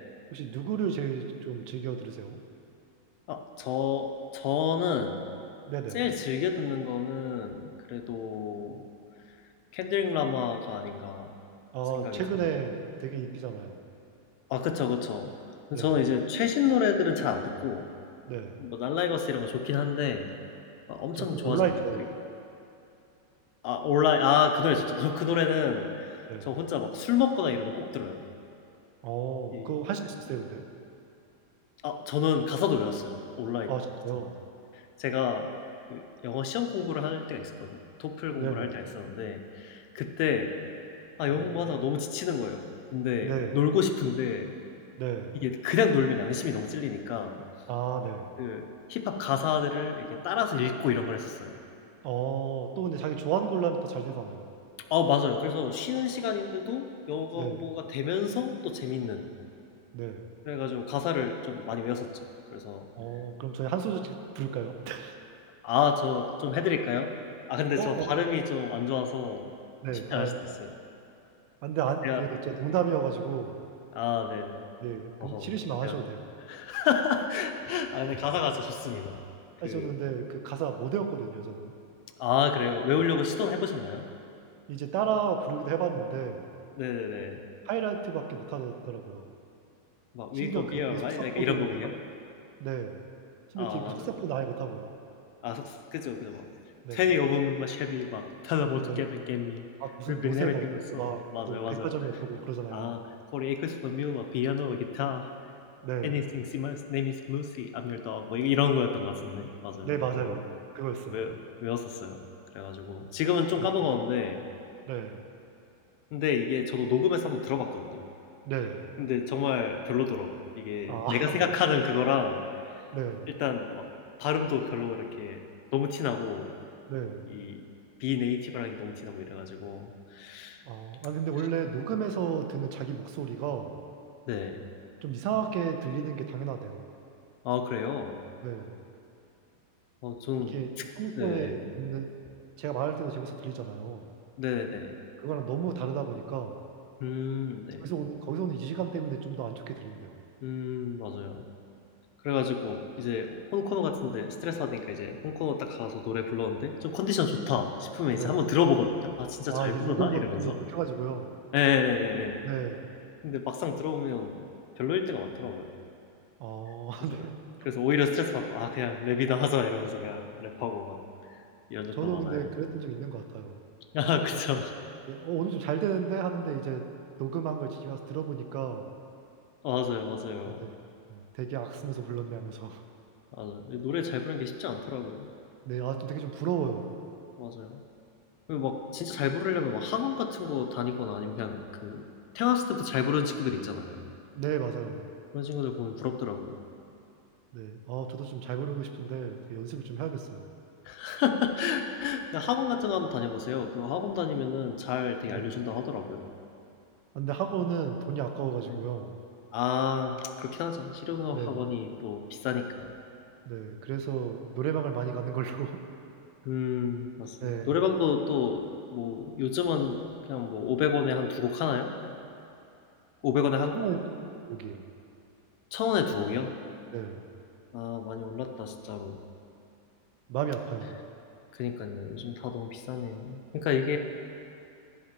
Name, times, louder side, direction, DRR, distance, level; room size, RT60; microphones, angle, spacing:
voice 1, 0.3-2.4 5.7-6.0 11.7-13.8 15.7-15.9 18.3-18.6 21.2-22.1 26.3-26.5 29.0-30.6 33.7-34.4 38.4-38.7 41.3-41.7 43.2-43.6 45.0-45.3 47.7-48.3 52.0-54.5 57.3-57.7 59.9-60.3 63.0-65.1 67.8-68.1 69.8-70.4 71.6-73.6 74.8-76.3 79.6-81.7 83.0-83.1 84.7-86.5 87.7-89.3 90.3-92.0 92.6-93.0 93.5-94.9 96.8-97.0 98.8-99.1 99.8-103.0 105.8-106.2 109.8-110.5 110.8-111.2 113.6-113.7 114.9-115.2 118.5-118.9 120.9-121.5 122.9-123.3 126.9-127.2 130.7-133.8 135.0-136.8 138.4-138.8 140.5-140.7 141.0-142.1 142.6-144.1 145.2-146.6 147.8-150.1 158.2-158.4 159.5-161.3 162.4-163.0 166.4-167.3 171.9-173.6 175.1-176.8 177.2-178.9 180.5-180.7 181.1-182.8 185.7-186.9 194.4-195.1 197.5-200.5 205.3-205.5 207.2-209.1 211.3-211.6 213.5-215.8 217.4-217.8 223.7-224.0 224.5-224.8 226.9-227.3 230.3-231.0, right 8 dB, 90° right, 6 dB, 3.2 m, -33 dB
voice 2, 3.3-5.3 5.9-8.8 9.7-11.3 11.9-12.2 14.5-15.3 15.7-17.9 18.6-20.3 20.9-21.7 23.6-28.2 29.5-29.8 31.8-33.7 35.0-35.5 35.9-40.5 41.2-44.5 45.4-47.4 48.4-48.6 48.9-51.5 54.9-59.3 60.5-62.3 62.5-62.9 65.6-67.1 67.5-69.5 70.1-70.3 70.6-70.7 72.0-72.2 73.9-74.6 75.2-75.5 75.8-76.0 76.5-79.2 79.6-79.9 82.2-84.1 86.8-87.4 90.1-91.9 93.6-94.1 95.4-96.5 96.9-99.6 100.1-101.9 102.7-103.0 103.3-105.3 106.0-110.3 111.1-111.4 111.6-112.2 112.5-114.4 116.1-118.0 119.0-122.5 123.4-123.9 124.2-125.4 125.7-126.5 127.3-127.6 128.0-130.6 134.3-134.6 137.5-138.2 140.0-140.5 141.2-141.6 144.4-144.9 147.0-147.9 150.4-151.4 152.2-160.5 161.5-162.4 163.2-164.4 164.8-165.7 167.1-167.2 167.7-171.0 171.7-172.5 173.9-174.7 179.6-180.6 183.3-185.3 187.4-187.8 188.5-192.1 192.4-194.0 195.3-196.6 200.9-206.2 208.7-208.8 209.5-212.9 216.5-218.6 218.9-221.9 223.2-223.8 225.7-226.5 227.7-229.2 231.5-234.0, left 8 dB, 90° left, 5 dB, 3.1 m, -29 dB
15.5 x 11.5 x 2.9 m, 2.6 s
omnidirectional pair, 5.4 m